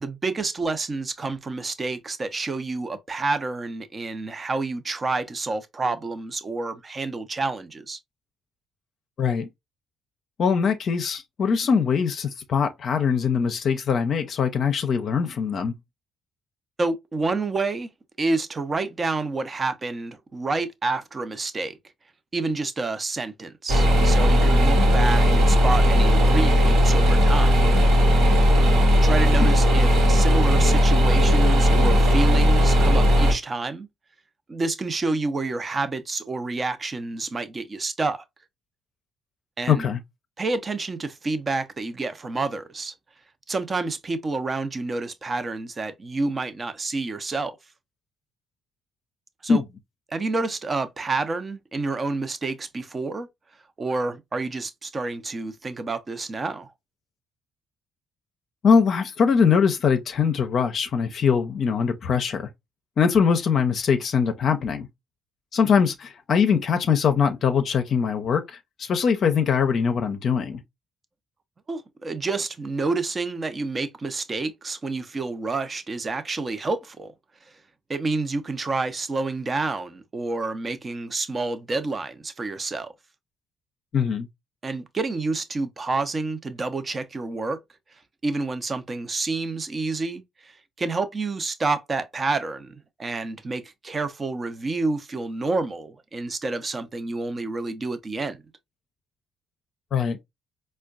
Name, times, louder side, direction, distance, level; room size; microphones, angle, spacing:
voice 1, 0.0-8.0 16.8-17.9 18.2-21.8 22.3-27.6 29.0-33.9 34.5-38.2 39.6-39.9 40.4-42.9 43.5-47.6 49.4-49.6 50.1-53.3 53.8-56.7 71.7-77.1 77.9-82.9 84.6-87.6 88.2-98.4, right 3 dB, 35° right, 0.7 m, -29 dB
voice 2, 9.2-9.5 10.4-15.7 29.4-29.5 39.7-40.0 49.5-49.6 58.6-62.5 63.0-64.9 65.5-70.6 83.9-84.3 99.9-100.2, left 6 dB, 60° left, 0.5 m, -22 dB
sound 1, 23.7-33.3, equal, 75° right, 1.1 m, -17 dB
4.3 x 2.2 x 2.4 m
hypercardioid pair, 55°, 0 cm